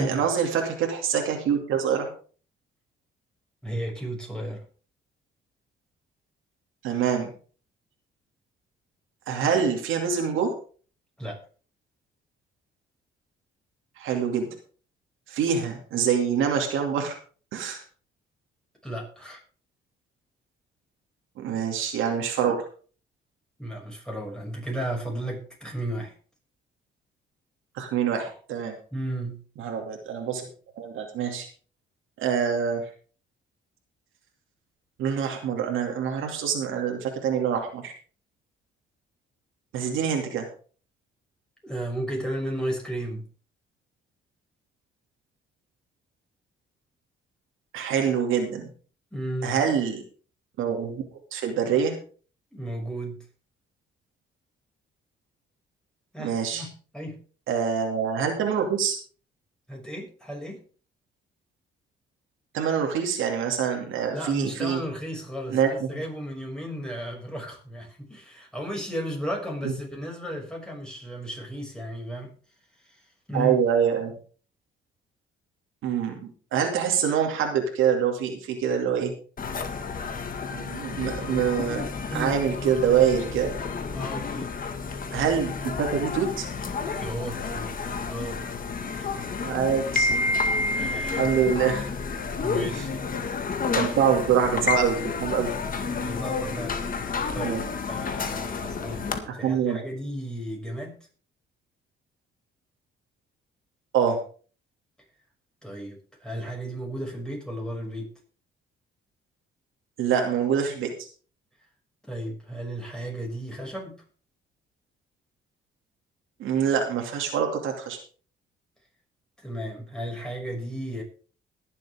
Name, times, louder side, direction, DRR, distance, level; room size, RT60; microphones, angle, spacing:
voice 1, 0.0-2.1 6.8-7.3 9.3-10.5 14.0-14.5 15.3-17.2 17.5-17.8 21.4-22.6 27.7-28.7 29.6-30.5 30.8-31.5 32.2-32.8 35.0-37.9 39.7-40.4 47.7-48.7 49.4-50.0 50.6-51.0 51.3-52.0 56.2-56.6 57.5-59.0 62.5-64.8 65.5-65.9 73.3-74.1 75.8-79.1 80.5-81.9 82.1-83.5 85.1-86.5 89.4-90.1 91.2-91.9 92.6-92.8 93.7-95.5 97.4-97.6 99.4-99.8 103.9-104.2 110.0-110.9 116.4-118.0, right 7 dB, 85° right, 2 dB, 2.6 m, -25 dB
voice 2, 3.6-4.6 11.2-11.4 18.8-19.4 22.4-22.5 23.6-26.1 28.9-29.4 41.6-43.2 49.1-49.5 52.5-53.2 56.1-56.7 56.9-57.2 59.7-60.6 64.1-72.3 72.8-73.0 73.3-73.6 82.1-82.4 83.9-84.5 86.8-89.3 90.8-91.3 92.4-92.9 93.7-93.9 96.0-100.9 105.6-108.1 112.1-113.9 119.4-121.0, equal, 5° left, -1 dB, 6.3 m, -34 dB
sound 1, 79.4-99.2, left 4 dB, 45° left, 1.8 m, -30 dB
21.0 x 7.7 x 3.6 m, 0.40 s
cardioid pair, 90°, 20 cm